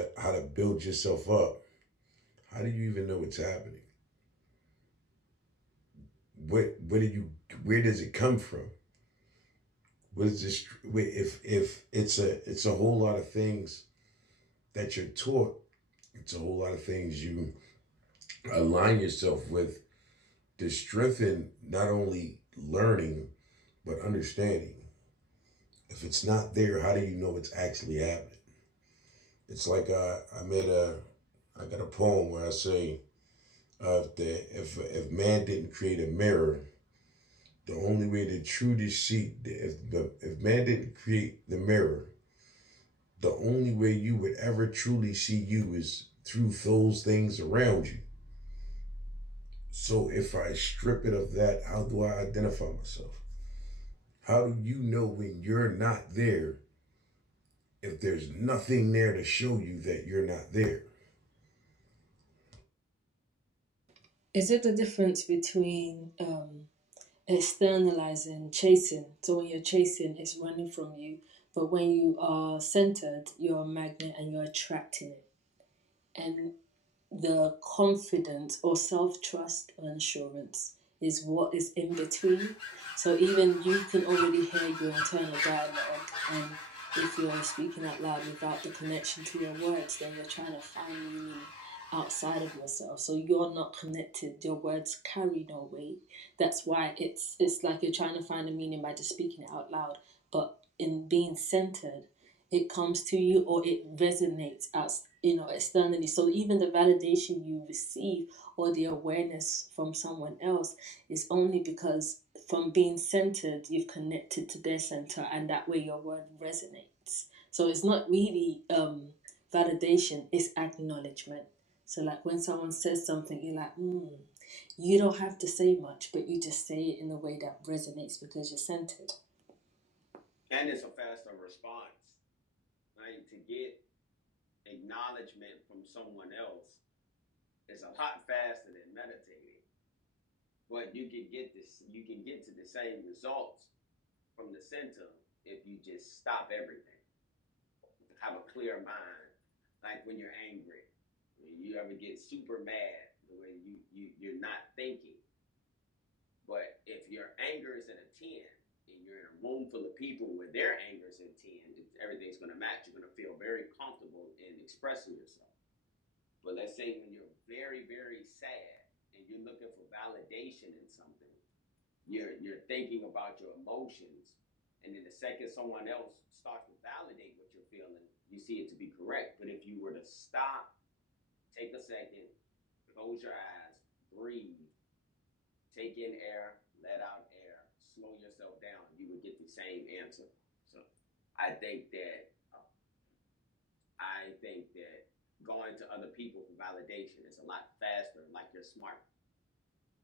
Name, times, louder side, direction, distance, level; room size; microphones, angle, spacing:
voice 1, 0.0-1.5 2.5-3.6 6.4-8.7 10.1-13.8 14.7-15.5 16.1-17.5 18.4-19.7 20.6-23.3 23.8-24.8 25.9-28.2 29.5-31.0 31.6-33.0 33.8-36.6 37.7-42.0 43.2-48.0 49.7-53.1 54.2-56.5 57.8-60.8, right 1 dB, 55° right, 0.8 m, -30 dB
sound 1, 47.4-53.9, equal, 5° left, 0.8 m, -41 dB
voice 2, 64.3-66.6 67.3-71.2 71.6-75.2 76.1-76.5 77.1-80.7 81.0-86.5 87.0-99.9 100.3-100.5 100.8-102.0 102.5-112.1 112.5-119.1 119.5-121.4 121.9-128.8, right 3 dB, 35° right, 0.4 m, -31 dB
sound 2, 81.9-92.6, left 2 dB, 30° left, 1.3 m, -39 dB
voice 3, 130.5-131.9 133.0-133.7 134.7-136.6 137.7-139.6 140.7-143.5 144.4-145.2 145.4-147.0 148.2-149.3 149.8-150.8 151.4-155.2 156.5-158.5 158.9-165.4 166.4-168.8 169.1-171.4 172.1-174.2 174.8-176.1 176.4-180.6 181.5-182.3 183.0-183.7 184.1-184.7 185.7-190.3 190.7-190.8 191.4-192.2 192.5-192.6 194.0-195.0 195.4-199.0, left 3 dB, 80° left, 0.7 m, -43 dB
3.3 x 2.3 x 2.9 m
head